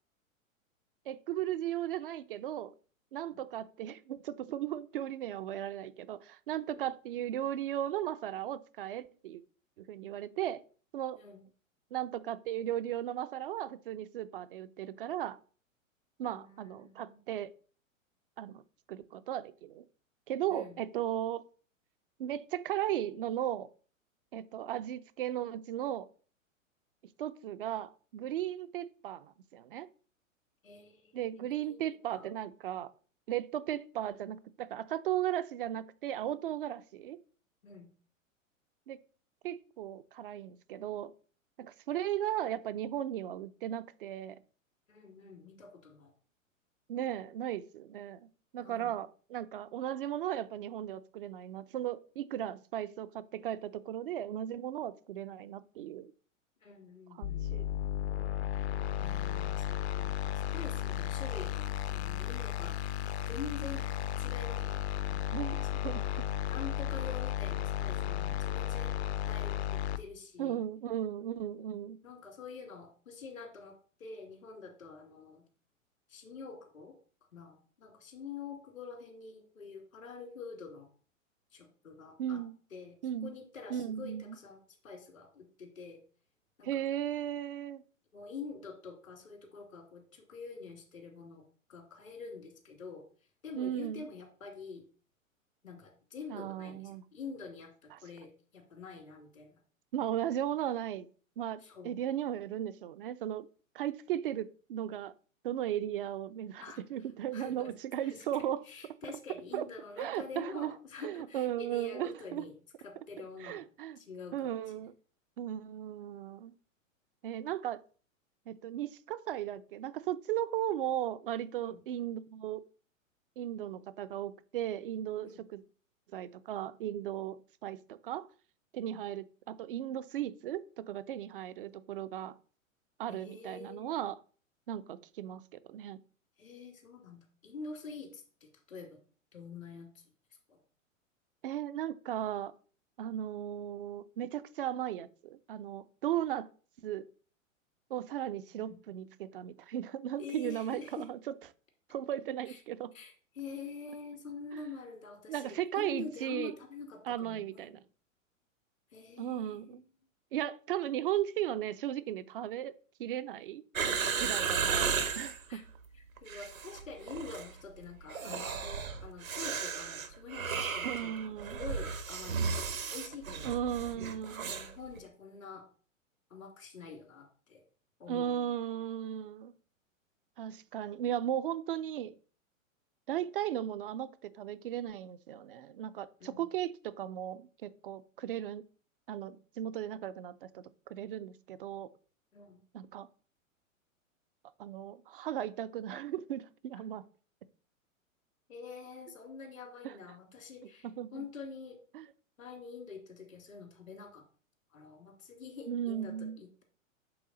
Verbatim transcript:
エッグブルジ用じゃないけど、なんとかっていう、ちょっとその料理名は覚えられないけど、なんとかっていう料理用のマサラを使えっていうふうに言われて、その、なんとかっていう料理用のマサラは普通にスーパーで売ってるから、まあ、あの、買って、あの、作ることはできる。けど、うん、えっと、めっちゃ辛いのの、えっと、味付けのうちの一つが、グリーンペッパーなんですよね。で、グリーンペッパーってなんか、レッドペッパーじゃなくて、だから赤唐辛子じゃなくて青唐辛子、うん、で、結構辛いんですけど、なんかそれがやっぱ日本には売ってなくて、うんうん、見たことない。ねえ、ないですよね。だから、うん、なんか同じものはやっぱ日本では作れないな。その、いくらスパイスを買って帰ったところで同じものは作れないなっていう感じ。うんうんうん種類が全然違いますね。あんこか用みたいなスパイスもめちゃめちゃいっぱい売ってるし、うんうんうんうん、なんかそういうの欲しいなと思って、日本だとあの新大久保かな、なんか新大久保ら辺にこういうハラルフードのショップがあって、うん、そこに行ったらすごいたくさんスパイスが売ってて、なんかへー。もうインドとかそういうところからこう直輸入してるものが買えるんですけど、でも言うてもやっぱりなんか全部はないんですよ。インドにあったこれやっぱないなみたいな。まあ同じものはない。まあエリアにもよるんでしょうね。その買い付けてるのがどのエリアを目指してるみたいなのも違いそう。確かにインドの中でもエリアごとに使ってるものは違うかもしれない。うんうん、えー、なんかえっと、西葛西だっけ、なんかそっちの方も割とインド、インドの方が多くて、インド食材とか、インドスパイスとか手に入る、あとインドスイーツとかが手に入るところがあるみたいなのは、なんか聞きますけどね。へえ、そうなんだ。インドスイーツって例えばどんなやつですか？えー、なんか、あのーめちゃくちゃ甘いやつ。あの、ドーナツをさらにシロップにつけたみたいな、なんていう名前かはちょっと覚えてないですけど、へえ、そんなのあるんだ。なんか私、世界インドであんま一食べなかったか甘いも。みたいな。へうえ、ん。いや、多分日本人はね、正直ね、食べきれないぐらいだと思う。いや、確かにインドの人ってなんか、あの、あの、チリとか、その辺の人たちとか、すごい甘い。美味しいけうど、ん。日本じゃこんな甘くしないよなってう思ーん。確かに。いや、もう本当に、大体のもの甘くて食べきれないんですよね。なんか、う。チョコケーキとかも結構くれる、あの、地元で仲良くなった人とかくれるんですけど、うん。なんか、ああの、歯が痛くなるぐらい甘えー、そんなに甘いんだ。私、い。本当に前にインド行った時はそういうの食べなかったから、まあ、次うインドとん。行った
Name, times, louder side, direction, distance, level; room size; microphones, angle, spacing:
voice 1, 1.1-2.7 3.1-9.4 9.8-10.6 10.9-11.2 11.9-15.4 16.2-17.5 18.4-18.6 18.9-19.8 20.3-21.4 22.2-23.7 24.3-26.1 27.2-29.9 31.1-32.9 33.3-37.2 38.9-39.0 39.4-41.1 41.6-44.4 46.9-48.3 48.5-56.1 57.1-57.7 65.3-66.0 70.4-72.0 82.2-82.5 83.0-83.3 83.7-84.4 86.6-87.8 93.6-94.0 96.3-97.0 97.9-98.0 99.9-101.1 101.4-103.5 103.7-105.1 105.4-108.6 109.5-109.7 110.0-110.7 111.0-112.4 113.4-114.0 114.3-114.9 115.4-116.5 117.2-117.8 118.5-122.6 123.4-125.6 126.1-128.3 128.7-132.3 133.0-134.2 134.7-136.0 141.4-142.6 143.0-146.5 146.8-147.1 147.9-151.2 151.9-152.9 154.5-154.6 155.3-156.5 157.1-157.8 159.2-159.8 160.3-162.7 163.0-163.6 164.2-165.6 170.8-171.6 173.4-174.5 178.1-179.5 180.4-182.1 183.1-188.6 189.1-191.9 192.7-193.1 194.6-197.1 199.8-199.9 201.0-201.2 201.9-202.1 205.7-206.4, right 11 dB, 45° right, 0.4 m, -36 dB
voice 2, 16.3-17.2 20.5-20.8 30.6-31.2 31.6-31.8 32.1-32.3 37.6-37.9 44.9-46.1 48.6-48.9 56.6-57.5 59.0-63.9 64.2-65.2 65.7-66.0 66.5-68.9 69.3-69.6 70.0-70.6 72.0-75.4 76.1-77.0 77.3-80.9 81.5-82.4 82.7-86.0 86.6-86.8 88.1-91.4 91.7-93.1 93.4-94.8 95.6-99.5 101.6-101.9 106.6-106.8 107.3-107.7 108.0-112.5 112.8-113.6 114.0-114.5 121.6-121.8 125.2-125.4 128.9-129.0 133.1-133.9 136.4-139.0 139.3-140.1 140.5-140.6 148.6-148.8 150.2-151.1 152.5-152.6 152.9-157.8 158.9-159.8 164.0-164.3 165.5-165.6 165.9-172.5 172.9-173.6 174.3-175.6 176.3-177.6 178.0-178.3 186.2-186.4 192.3-192.6 198.5-201.8 202.4-204.2 204.7-206.6, left 5 dB, 75° left, 2.2 m, -47 dB
sound 1, 57.2-70.0, left 12 dB, 55° left, 0.6 m, -34 dB
sound 2, 163.7-165.4 166.2-166.8 167.1-167.5 168.1-174.7 175.0-175.1, right 6 dB, 80° right, 1.3 m, -34 dB
7.7 x 3.5 x 4.0 m
figure-of-eight pair, 110°, 41 cm